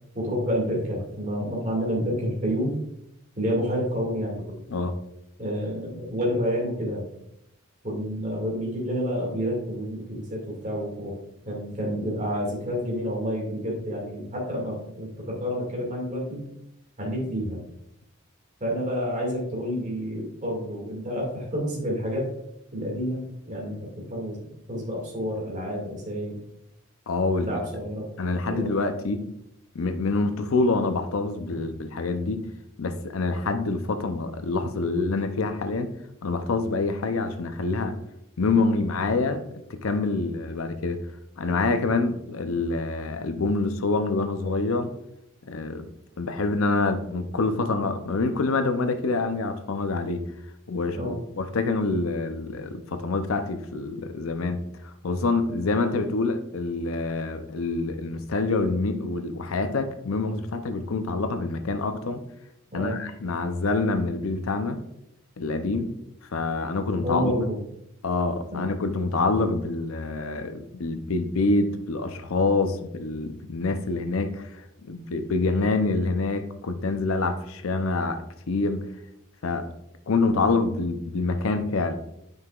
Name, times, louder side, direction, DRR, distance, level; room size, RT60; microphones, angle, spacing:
voice 1, 0.1-2.8 3.4-4.5 5.4-7.1 7.8-11.1 11.4-16.5 17.0-17.6 18.6-22.3 22.7-24.4 24.7-26.4 27.4-28.0 28.5-28.7 51.0-51.2 62.7-63.0 67.0-67.6 68.5-68.6, equal, 35° right, -2 dB, 2.1 m, -29 dB
voice 2, 27.1-27.6 28.2-29.3 29.7-32.5 32.8-35.9 36.2-38.0 38.4-39.4 39.7-41.0 41.4-44.9 45.5-45.9 46.2-50.2 50.7-62.2 62.7-64.8 65.4-65.9 66.3-67.4 68.0-78.2 78.5-78.9 79.4-79.7 80.1-81.9, left 3 dB, 75° left, 9 dB, 0.6 m, -26 dB
9.6 x 5.5 x 2.4 m, 0.80 s
head